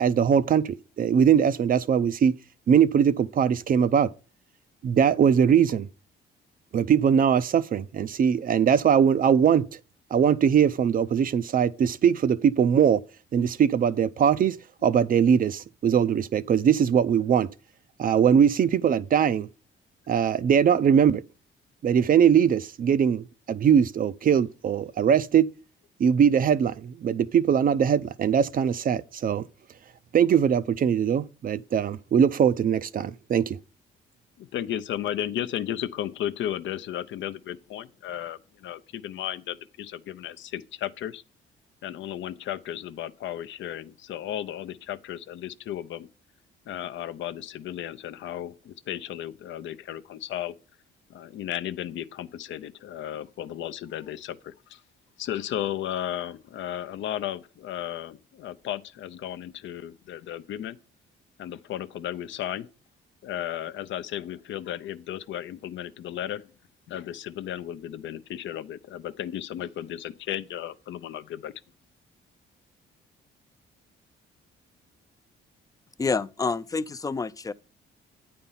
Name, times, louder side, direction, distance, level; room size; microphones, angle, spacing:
voice 1, 0.0-2.3 2.7-4.1 4.8-5.9 6.7-9.6 10.1-13.0 13.3-14.6 14.8-17.5 18.0-19.5 20.1-21.2 21.8-25.5 26.0-29.4 30.1-33.6, right 8 dB, 45° right, 0.4 m, -21 dB
voice 2, 34.4-41.2 41.8-46.1 46.7-50.6 51.1-54.8 55.2-60.8 61.4-62.7 63.2-66.5 66.9-71.5, left 11 dB, 70° left, 0.5 m, -34 dB
voice 3, 76.0-77.5, left 4 dB, 20° left, 0.4 m, -28 dB
8.8 x 4.3 x 5.5 m
cardioid pair, 90°, 20 cm